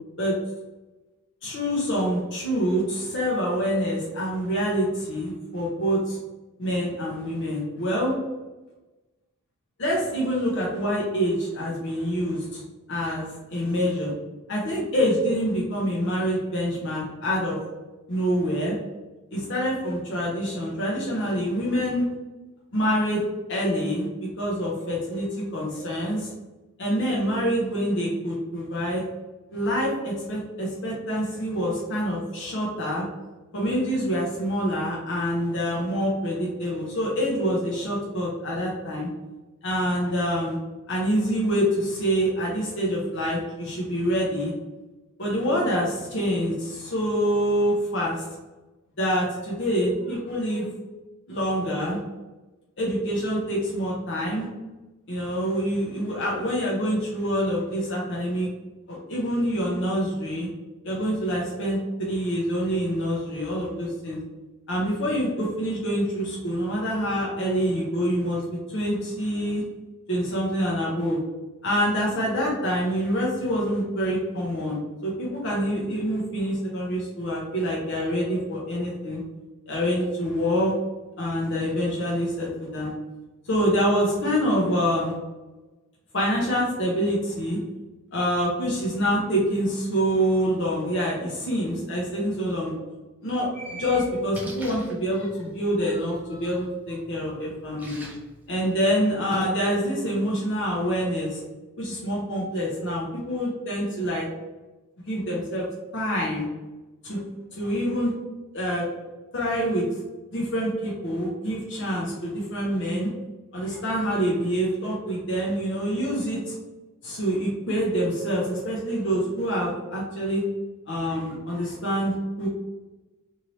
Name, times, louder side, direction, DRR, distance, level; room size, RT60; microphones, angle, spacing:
voice 1, 1.4-6.2 6.6-8.1 9.8-12.6 12.9-14.1 14.5-17.6 18.1-18.7 19.3-22.1 22.7-23.2 23.5-24.1 24.4-26.3 26.8-29.0 29.5-33.1 33.5-39.1 39.6-40.6 40.9-44.5 45.2-48.3 49.0-50.7 51.3-52.0 52.8-54.5 55.1-58.5 58.9-60.5 60.8-64.2 64.7-69.6 70.1-71.2 71.6-79.2 79.7-80.7 81.2-82.9 83.5-85.2 86.1-87.6 88.1-92.8 93.2-98.1 98.5-101.4 101.8-104.3 105.1-105.7 105.9-106.5 107.0-107.2 107.5-108.1 108.5-108.9 109.3-110.0 110.3-113.1 113.5-116.5 117.0-120.4 120.9-122.5, equal, 55° left, -4 dB, 0.7 m, -26 dB
Splash splatter, 93.6-98.6, right 1 dB, 5° right, 0.4 m, -45 dB
2.7 x 2.7 x 3.0 m, 1.1 s
head